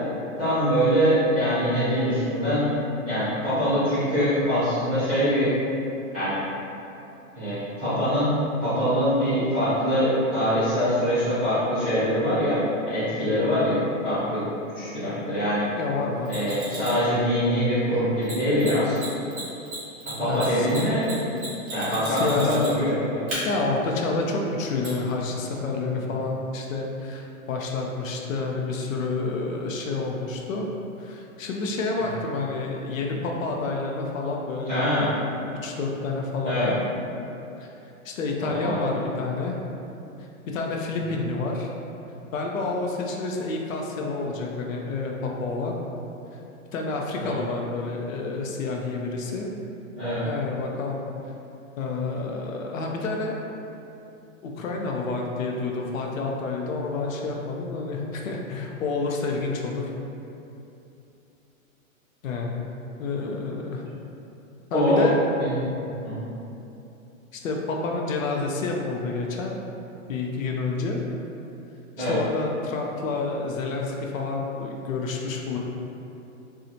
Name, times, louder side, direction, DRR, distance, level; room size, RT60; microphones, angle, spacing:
voice 1, 0.4-2.7 3.0-5.5 6.1-6.4 7.4-8.3 8.6-12.6 12.8-14.4 14.7-15.7 16.3-19.2 20.2-21.2 21.7-23.2 32.0-32.2 34.7-35.0 36.4-36.7 38.4-39.1 47.2-47.4 49.9-50.2 64.7-65.1 65.4-66.3 72.0-72.2, equal, 10° right, -18 dB, 0.4 m, -24 dB
voice 2, 15.8-16.3 20.3-20.7 22.0-22.7 23.4-30.7 31.0-36.8 37.6-37.7 38.0-39.5 40.5-41.7 42.3-45.7 46.7-49.5 50.2-51.0 51.8-53.4 54.4-59.8 62.2-62.6 63.0-63.8 64.7-65.2 67.3-69.6 70.1-71.0 72.0-75.6, left 3 dB, 70° left, 0 dB, 0.7 m, -29 dB
Mechanisms, 16.3-17.0 18.2-18.3 18.6-18.7 18.9-19.1 19.3-22.9 23.3-23.4 24.8-24.9, right 2 dB, 35° right, 1.4 m, -35 dB
4.3 x 2.3 x 2.6 m, 2.9 s
hypercardioid pair, 150°, 41 cm